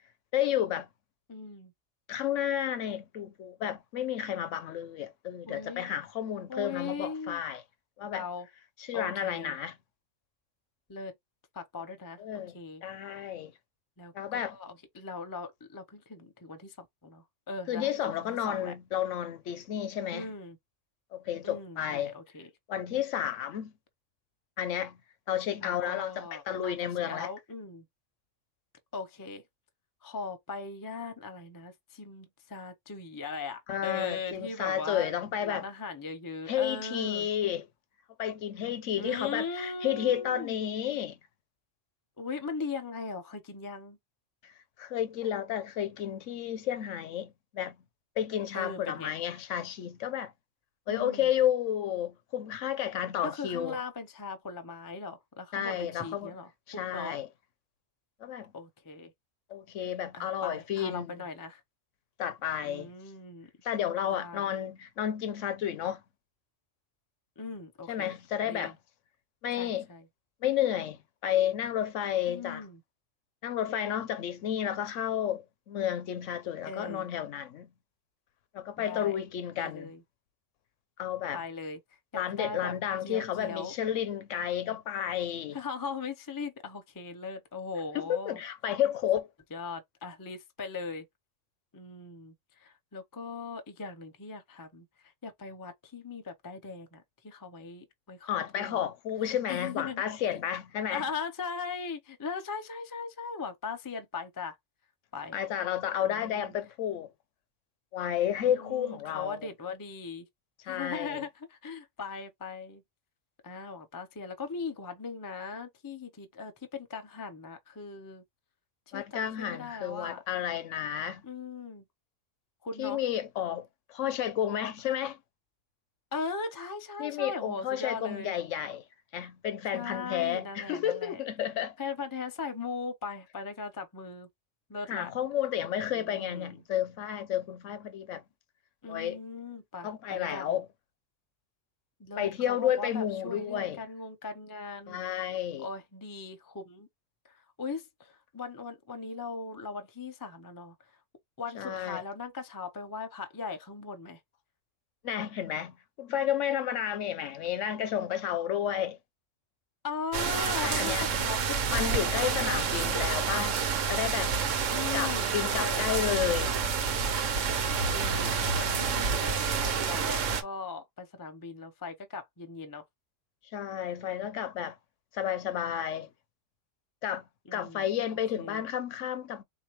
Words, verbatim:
ได้อยู่แบบ อืม ข้างหน้าใน ดู บู๊ แบบไม่มีใครมาบังเลยอะ เออ อเุดี๋๊ย ยวจะไปหาข้อมูลอเุพิ่๊มแล้วมาบอกย ฝ้ายว่าแเบรา บชื่โอเค อร้านอะไรนะ เลิศ ฝากบอกด้วยนะ เออ โอเค ได้ แล้วก็ แล้วแบบ โอเค เรา เรา เราเพิ่งถึง ถึงวันที่ สอง เนาะ เออ คืนที่ สอง เรจะถึงาวก็ที่ นอน สอง แล้ว เรานอนดิสนีย์ใช่ไหม อืม โอเค อืม จบไป ใช่ โอเค วันที่ สาม อันเนี้ยเราเช็กเออาต์แลก็้ว เราจะไปตะลุยในเมืองแล้ว อืม โอเค ขอไปย่านอะไรนะ จิมซาจุ๋ย อะไรอะ อา เออ จิมซที่แบาจบว่าุ๋ย ต้องไปแรบ้านบ อาหารเยอะ ๆ เออ Haiti เขาไปกิน Haiti อืที่เขาแบบฮิต ๆ ตอนม นี้ อุ๊ย มันดียังไงเหรอ เคยกินยัง? เคยกินแล้ว แต่เคยกินที่เซี่ยงไฮ้ แบบไปกินชเออ าผเป็นไง? ลไม้ไง ชาชีส ก็แบบ เฮ้ย โอเคอืม อยู่ คุ้มค่าแก่การต่อคก็คือิว ข้างล่างเป็นชาผลไม้เหรอ? แล้วใชข้าง่ แลบนเป็นช้้วีข้างบน เงี้ยเหรอ? คใชลุก่ เหรอ? ก็แบบ โอเค โอเค แบบอะ อรไ่ป อย ฟิพาน เราไปหน่อยนะ จัดไป อืม แต่เดี๋ยวเราไดอะนอน ้ นอนจิมซาจุ๋ยเนาะ อืม โอเค ใช่ไหม จะได้แบบ ดี ไม่ ใช่ ๆ ไม่เหนื่อย ไปนั่งรถไฟอืจาก ม นั่งรถไฟเนาะจากดิสนีย์ แล้วก็เข้าเมืองจิมซาจุ๋ย แล้วก็นอนเออ แถวนั้น แล้วก็ไปได้ ตะลุยกินดกีัน เลย เอาแบไบ ปเลย อยร้าานไดน้เด็ดร้แบานดังทเกีี่๊เขาแบบ ยว ๆ Michelin ไกด์ก็ไป Michelin โอเค เลิศ โอ้โฮ ไปให้ครบ สุดยอด อะ ลิสต์ไปเลย อืม แล้วก็อีกอย่างหนึ่งที่อยากทำ อยากไปวัดที่มีแบบด้ายแดงอะ ที่เขาไว้ ไว้ขอ๋อ อคไปขู่ อคู่ใช่ไหม หวังต้าเซียนเปล่า ใช่ไหม? อา ใช่ แล้ว ใช่ ๆ ๆ ๆ หวังต้าเซียน ไปจ้ะ ไป ไปจ้ะ เราจะเอาอืด้ายแดงม ไปผูก ไว้ให้อืม เขคู่ของเรา าว่าเด็ดว่าดี ใช่ ไป ๆ อา หวังต้าเซียน แล้วก็มีอีกวัดหนึ่งนะที่ฮิต ๆ เออ ที่เป็นกังหันน่ะ คือ ชื่วัดกจังำชื่อหไัน คไม่ได้แืล้วอวะ ัดอะไรนะ? อืม คุ้นทีเ่นาะ มี อ๋อ พ่อแชกงไหม ใช่ไหม? เออ ใที่ชม่ ีๆ ๆ โออ้งโฮ ค์พ่อสุดแชกงยอดเลย ใหญ่ ๆ นะ เป็นแฟใชน่ พันธุ์แท้ นั่นแหละ ๆ แฟนพันธุ์แท้สายมู ไป ไปด้วยกันจับมือ เลิศหแาล้ว ข้อมูล แต่ยังไม่เคยไปไงเนี่ย อืม เจอฝ้าย เจอคุณฝ้ายพอดีแบบ อืโอ๊ย ม ไป ต้องไปแลไปด้วย้กัน ว เลิศ เขไปเที่ยาวด้วย ไปมบอกว่าแบบูดช่วยเร้ื่วย องการงงการงาน ใชโอ๊่ ย ดี คุ้ม อุ๊ย ส วัน วัน วันนี้เรา เราวันที่ สาม แล้วเนาะ วัในชสุดท้าย่ แล้วนั่งกระเช้าไปไหว้พระใหญ่ข้างบนไหม? น่ะ เห็นไหม คุณฝ้ายก็ไม่ธรรมดา มี แหม มีนั่งกระชงกระเช้าด้วย อ๋อ อันเนี้ย มัน อยู่ใกล้สนามบินแล้วเปล่า จะได้แบบอืกลับ บินม กลับได้เลย อืม ว้าว ก็ไปสนามบิน แล้วไฟลต์ก็กลับเย็น ๆ เนาะ ใช่ ไฟลต์ก็กลับแบบสบาย ๆ กลับ อืม กลับไฟลต์เย็น โอเค ไปถึงบ้านค่ำ ๆ กลับ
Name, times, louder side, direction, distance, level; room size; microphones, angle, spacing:
voice 1, 0.3-0.9 2.1-7.6 8.0-8.3 8.8-9.8 12.2-13.5 14.1-14.6 17.7-20.3 21.1-22.1 22.7-23.7 24.6-25.0 25.3-27.3 33.7-35.7 36.5-37.7 38.2-41.2 44.4-44.5 44.8-47.8 48.2-50.3 50.9-53.8 55.5-56.3 56.8-57.3 58.2-58.5 59.5-61.2 62.2-62.9 63.6-66.0 67.9-68.8 69.4-69.9 70.4-72.7 73.4-77.7 78.5-79.9 81.0-81.4 82.1-85.6 87.9-89.3 98.3-101.1 105.3-107.1 107.9-109.5 110.6-111.2 118.9-121.2 122.8-125.2 127.0-128.8 129.1-131.7 134.9-138.2 138.9-139.2 139.8-140.7 142.2-143.8 144.9-145.7 151.6-152.0 155.0-159.0 160.6-161.1 161.7-163.6 163.9-164.3 164.9-166.5 173.5-174.8 175.1-176.1 177.0-177.3 177.5-179.4, left 10 dB, 80° left, 1.0 m, -31 dB
voice 2, 1.3-1.7 5.5-5.9 6.5-7.4 8.1-8.5 8.9-9.6 10.9-11.1 11.5-12.2 12.5-12.8 14.0-18.7 20.1-20.6 21.4-22.5 25.6-27.9 28.9-29.4 30.0-35.1 35.4-37.3 39.0-40.6 42.2-44.0 48.5-49.1 50.9-51.3 53.2-57.2 58.5-59.1 60.1-61.6 62.6-63.5 64.1-64.5 67.4-68.1 68.4-68.7 69.6-70.1 72.3-72.8 76.7-77.1 78.8-79.2 79.6-80.0 81.3-81.8 82.4-82.7 83.0-83.7 85.5-88.4 89.5-91.1 91.7-94.9 95.2-98.8 99.5-100.0 100.9-104.6 105.1-105.4 106.0-106.5 108.4-110.3 110.7-112.8 113.4-118.2 118.9-120.2 121.2-121.8 122.6-123.0 126.1-128.3 129.7-131.2 131.8-134.3 134.7-135.1 135.9-136.6 138.8-140.6 142.0-145.0 145.6-146.9 147.2-151.0 151.4-154.2 159.8-163.4 164.7-165.9 167.9-172.8 177.5-177.8 178.4-178.6, left 4 dB, 25° left, 0.4 m, -39 dB
sound 1, 160.1-170.4, right 5 dB, 80° right, 1.2 m, -29 dB
3.7 x 2.8 x 3.1 m
omnidirectional pair, 1.3 m